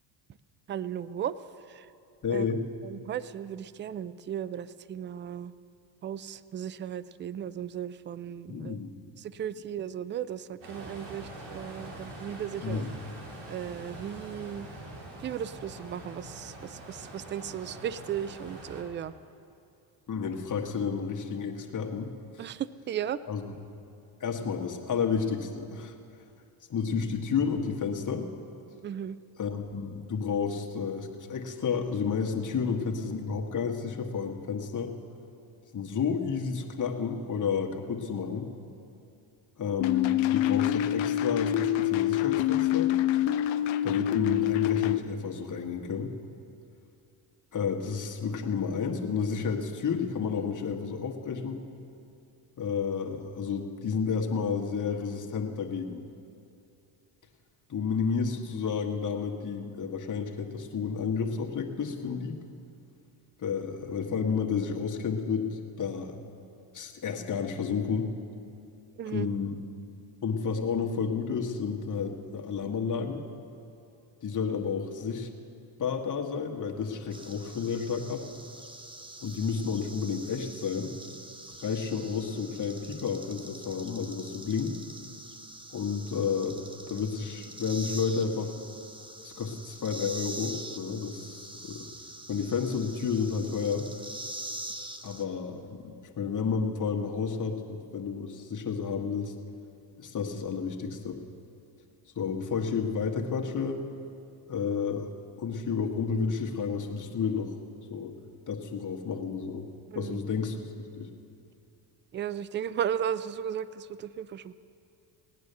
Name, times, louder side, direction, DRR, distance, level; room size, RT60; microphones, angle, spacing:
voice 1, 0.7-1.4 1.7-1.9 2.3-2.5 2.8-5.5 6.0-8.8 9.2-12.8 13.5-14.7 15.2-19.1 22.4-23.2 28.8-29.2 69.0-69.3 109.9-110.2 112.1-114.5, right 9 dB, 25° right, 17 dB, 0.3 m, -35 dB
voice 2, 2.2-2.6 8.5-8.9 12.6-12.9 20.1-22.1 22.4-22.5 23.3-23.5 24.2-25.9 26.7-28.3 29.4-34.9 35.7-38.5 39.6-42.9 43.8-46.1 47.5-51.6 52.6-56.0 57.7-62.4 63.4-66.2 66.7-68.1 69.1-69.6 70.2-73.2 74.2-75.3 75.8-78.2 79.2-80.9 81.4-84.8 85.7-86.6 86.9-88.5 89.2-91.9 92.3-93.9 95.0-99.3 100.0-101.2 102.1-103.8 104.5-105.1 105.4-107.5 107.9-108.1 108.5-109.7 109.9-111.1, left 6 dB, 35° left, 2 dB, 1.7 m, -31 dB
sound 1, 10.6-18.8, right 1 dB, 75° right, 3.2 m, -44 dB
sound 2, 39.8-45.0, left 13 dB, 65° left, 0.7 m, -26 dB
sound 3, 77.1-95.2, right 1 dB, 10° right, 0.9 m, -44 dB
18.0 x 9.5 x 6.8 m, 2.6 s
supercardioid pair, 85°, 49 cm